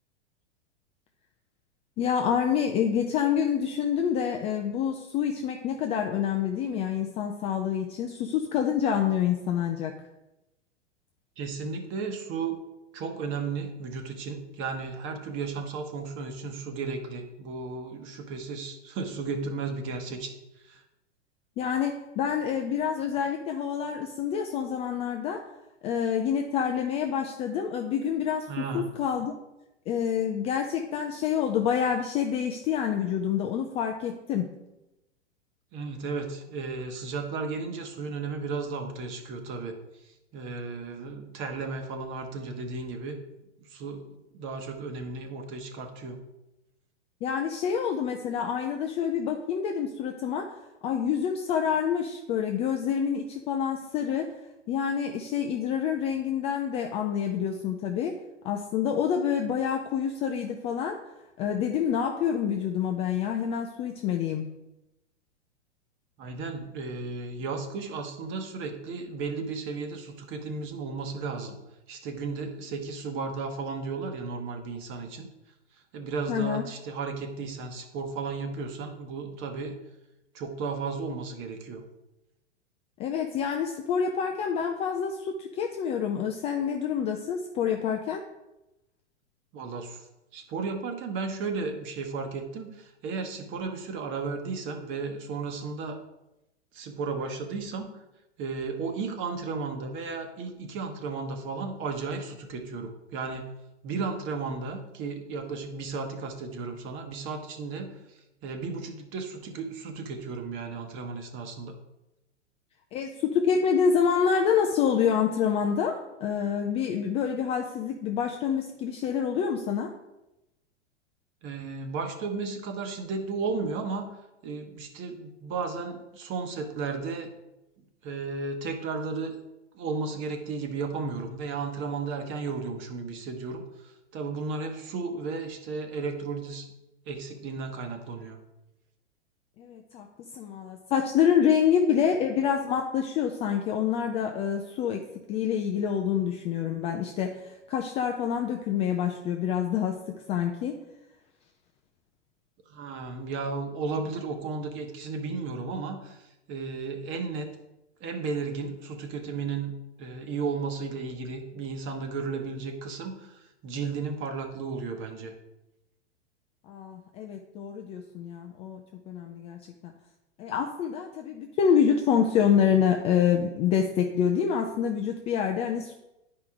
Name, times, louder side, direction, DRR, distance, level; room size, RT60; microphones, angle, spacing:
voice 1, 2.0-9.9 21.6-25.4 25.8-29.3 29.9-34.5 47.2-50.5 50.8-54.3 54.7-58.2 58.4-61.0 61.4-64.5 76.3-76.7 83.0-88.3 112.9-119.9 139.6-140.1 140.3-150.8 166.7-169.9 170.4-175.9, left 8 dB, 20° left, 3 dB, 0.3 m, -27 dB
voice 2, 11.4-12.6 12.9-20.3 20.6-20.8 28.5-28.9 35.7-39.8 40.3-43.2 43.7-46.2 66.2-71.6 71.9-75.3 75.9-79.7 80.3-81.8 89.5-90.0 90.3-96.0 96.7-98.0 98.4-103.5 103.8-107.9 108.4-111.8 121.4-124.1 124.4-127.3 128.0-129.4 129.7-136.7 137.1-138.4 152.7-157.5 158.0-159.7 160.0-165.3, right 4 dB, 35° right, 7 dB, 1.2 m, -34 dB
10.5 x 4.9 x 3.6 m, 0.95 s
hypercardioid pair, 105°, 35 cm